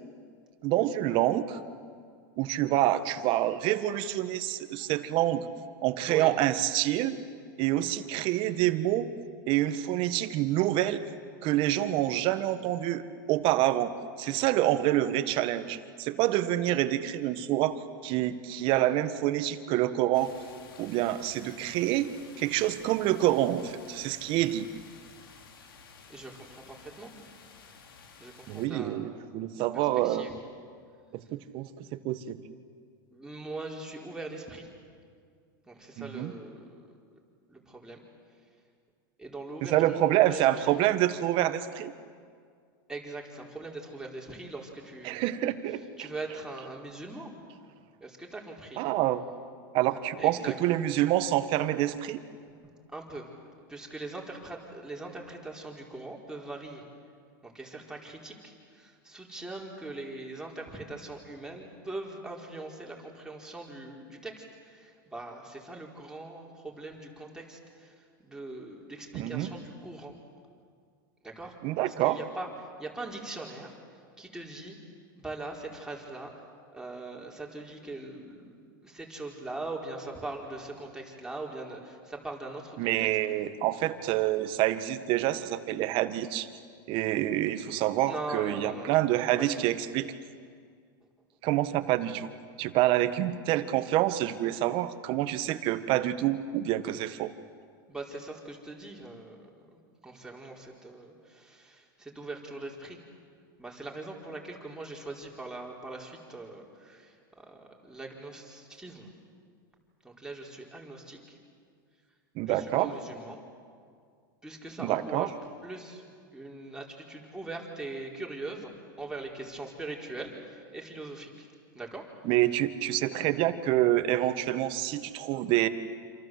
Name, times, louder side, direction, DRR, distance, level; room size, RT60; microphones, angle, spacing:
voice 1, 0.6-1.6 2.4-5.4 5.8-7.2 7.6-9.1 9.5-11.0 11.4-13.0 13.3-13.9 14.2-20.3 20.8-22.1 22.4-24.7 28.5-30.3 31.1-32.4 36.0-36.3 39.7-41.9 45.0-46.1 48.8-49.2 49.7-52.2 69.1-69.5 71.6-72.2 82.8-86.5 86.9-90.1 91.4-92.3 92.6-97.3 112.4-112.9 114.8-115.3 122.3-125.7, right 14 dB, 50° right, 10 dB, 1.6 m, -27 dB
voice 2, 6.1-6.4 26.1-27.1 28.2-29.2 29.6-30.3 33.1-34.7 35.7-37.0 37.5-38.0 39.2-40.8 42.9-45.5 46.0-47.4 48.0-48.8 50.2-50.5 52.7-53.4 53.7-56.8 57.4-70.2 71.2-72.5 72.8-74.8 75.2-76.4 76.7-83.1 88.1-89.8 97.9-103.0 103.6-109.1 110.0-111.4 112.4-113.4 114.4-115.3 115.6-116.0 116.3-121.5 121.7-122.1, right 2 dB, 5° right, -1 dB, 4.7 m, -41 dB
sound 1, 20.1-28.7, left 5 dB, 90° left, 3.1 m, -53 dB
27.5 x 27.5 x 7.9 m, 2.1 s
supercardioid pair, 125°, 12 cm